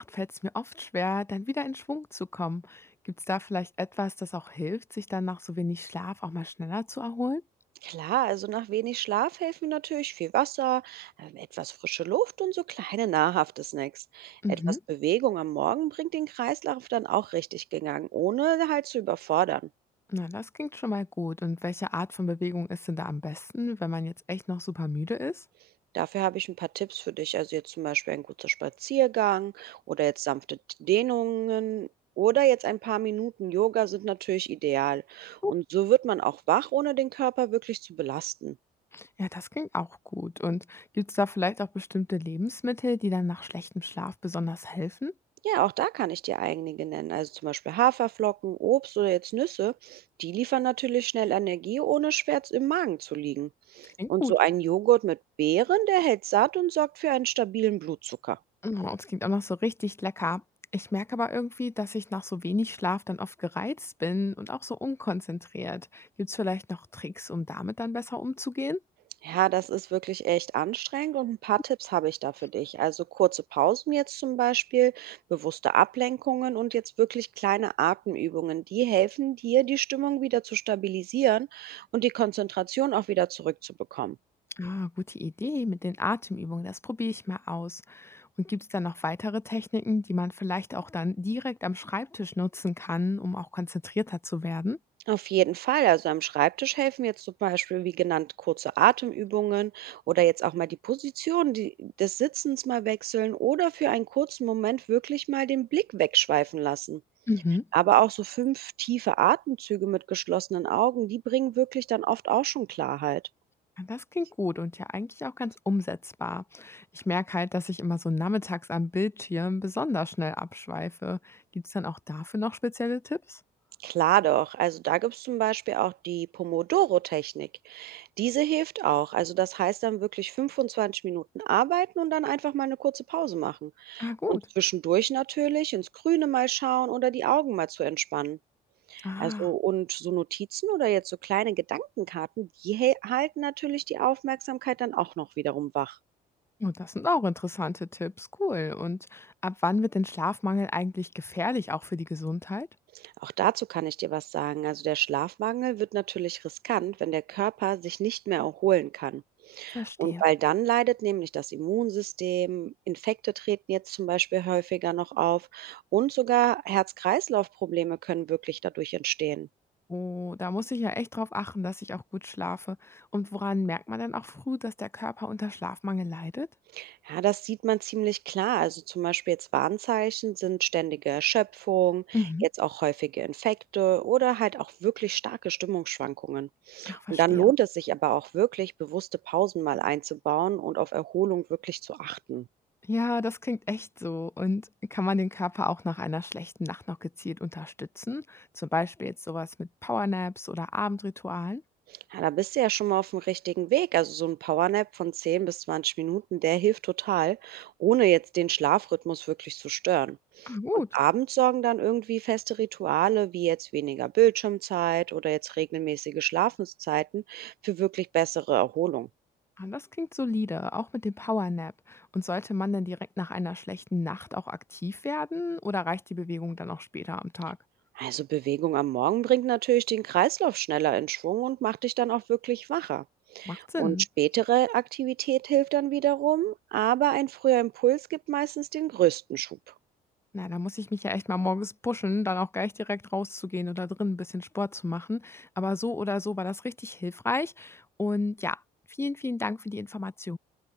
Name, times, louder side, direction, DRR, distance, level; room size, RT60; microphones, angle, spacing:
voice 1, 0.0-7.4 14.4-14.8 20.1-25.4 35.4-35.5 38.9-45.1 54.0-54.3 58.6-60.4 60.7-68.8 84.6-94.8 107.3-107.6 113.8-123.4 134.0-134.4 139.0-139.5 146.6-152.7 159.7-160.2 169.9-176.5 182.1-182.5 186.8-187.4 192.9-201.6 210.5-210.9 219.6-227.6 233.5-234.0 240.3-248.6 248.9-250.4, left 3 dB, 15° left, 1.2 m, -31 dB
voice 2, 7.8-14.4 14.9-19.6 25.9-31.9 32.2-38.5 45.4-53.5 53.7-58.4 69.2-84.1 95.1-107.0 107.7-113.2 123.8-138.4 138.9-146.0 153.2-169.5 176.8-182.2 182.6-192.4 202.1-210.5 210.9-219.1 228.0-233.0 233.3-239.6, right 14 dB, 75° right, 3.3 m, -27 dB
open air
cardioid pair, 110°, 16 cm